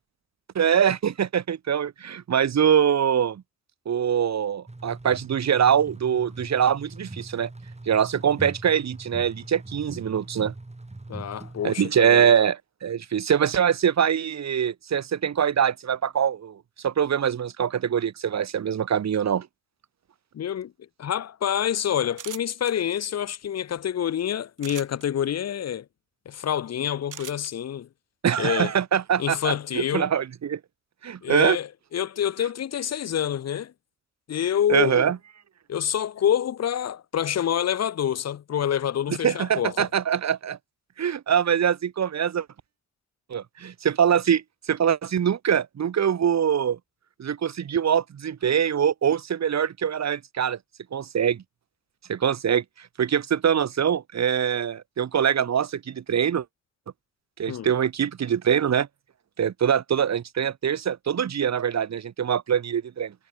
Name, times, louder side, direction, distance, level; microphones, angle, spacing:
voice 1, 0.5-3.4 3.9-7.5 7.9-10.5 11.6-16.6 16.8-19.5 28.2-30.6 31.0-31.6 34.7-35.2 39.2-40.6 41.0-42.5 43.3-46.8 47.2-50.6 50.9-51.4 52.1-56.4 57.4-58.9 59.4-63.1, right 8 dB, 60° right, 1.2 m, -23 dB
sound 1, 4.7-11.7, right 2 dB, 20° right, 7.5 m, -41 dB
voice 2, 11.1-12.4 20.3-20.7 21.0-25.8 26.3-27.9 28.4-28.7 29.2-30.1 31.2-33.7 34.3-35.1 35.7-39.9 57.5-57.7, left 9 dB, 55° left, 0.6 m, -27 dB
sound 2, 22.1-22.7 24.6-25.1 27.1-27.5, right 9 dB, 85° right, 3.9 m, -39 dB
cardioid pair, 70°, 30 cm